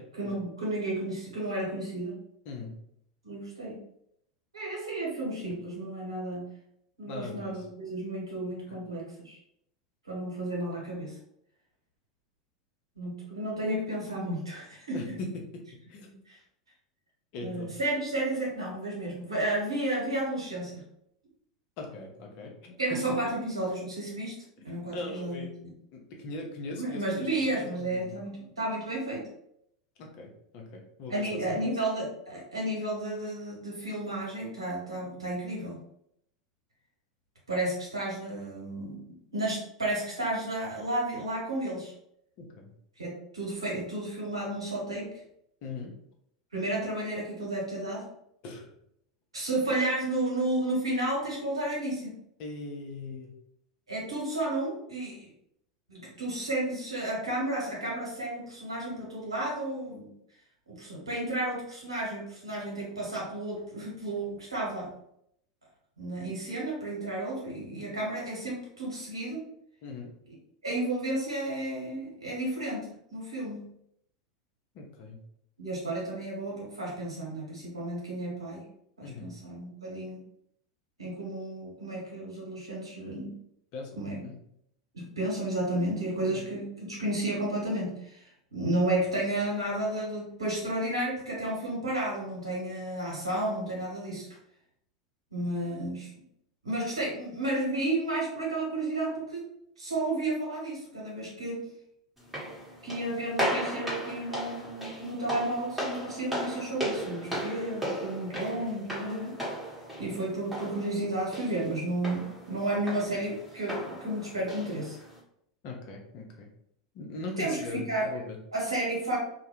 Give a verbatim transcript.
que, não, que ninguém conhecia, que não era conhecida. E gostei. É assim, é filmes simples, não é nada. Não Nada gosto nada de demais. coisas muito, muito complexas. Para não fazer mal à cabeça. Não, porque não tenho que pensar muito. Uh, Então, séries, séries é que não, vês mesmo. Uh, vi, vi a adolescência. ok, ok. Era só quatro episódios, não sei se viste. Eram quatro Não, não vi. episódios. Conhe- Conheço, conheço Mas pessoas que devias, mas é, está muito, está muito bem feito. Ok, ok. Vou A, ver se ni- a assim. nível de, a a nível de, de- de filmagem está tá, tá incrível. Parece que estás, uh, nas, parece que estás lá, lá, lá com eles. Ok. Porque é tudo, feito, tudo filmado num só take. Uhum. Primeira trabalheira que aquilo deve ter dado. Se falhares no, no, no final, tens que voltar ao início. E... É tudo só num e que tu segues a câmara, a câmara segue o personagem para todo lado. O perso- para entrar outro personagem, o personagem tem que passar pelo outro, pelo que estava na- em cena para entrar outro, e, e a câmara é sempre tudo seguido. Uhum. A envolvência é, é diferente no filme. Ok. E a história também é boa porque faz pensar, né? Principalmente quem é pai, faz Uhum. pensar um bocadinho em como, como é que os adolescentes eh, Pensam? como é Uhum. que pensam exatamente, e é coisas Uhum. que, que desconhecia completamente. Não é que tenha nada de, de depois extraordinário, porque até é um filme parado, não tem eh, ação, não tem nada disso. Mas, mas gostei, mas vi mais por aquela curiosidade porque só ouvia falar disso. Cada vez que, que ia ver notícias aqui no, no telemóvel, sempre aparecia notícias sobre isso. Não sabia, muito bom, muito bom. E foi por, por curiosidade fui ver, mas não, não é nenhuma série que, eu- que me desperte interesse. Ok, ok. Não Temos conhecia, que ficar, vou ver. a série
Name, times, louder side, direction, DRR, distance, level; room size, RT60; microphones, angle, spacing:
voice 1, 0.1-2.2 3.2-3.8 4.5-6.5 7.0-9.4 10.1-11.2 13.0-15.2 16.3-16.4 17.4-20.8 22.8-24.3 24.6-25.7 26.8-29.3 31.1-35.8 37.5-41.9 43.0-45.1 46.5-48.1 49.3-52.2 53.9-55.3 55.9-60.1 60.7-64.9 66.0-69.4 70.3-70.4 70.6-73.7 75.6-78.6 79.0-80.2 81.0-83.4 84.0-84.2 84.9-94.3 95.3-96.1 96.6-99.5 99.8-101.7 102.8-109.4 110.0-115.0 117.4-118.1 118.5-119.2, right 1 dB, 80° right, -4 dB, 1.0 m, -32 dB
voice 2, 7.1-7.6 14.9-15.5 15.9-16.2 17.3-17.7 21.8-23.0 24.9-25.5 25.9-27.3 27.6-28.1 30.0-31.6 42.4-42.7 45.6-46.0 48.4-48.7 52.4-53.3 69.8-70.1 74.7-75.2 79.0-79.3 83.7-84.3 86.3-86.4 115.6-116.5 116.9-118.4, left 3 dB, 50° left, 1 dB, 0.6 m, -40 dB
sound 1, 102.2-115.2, equal, 5° right, 1.0 m, -36 dB
2.3 x 2.1 x 2.9 m, 0.74 s
figure-of-eight pair, 85°, 3 cm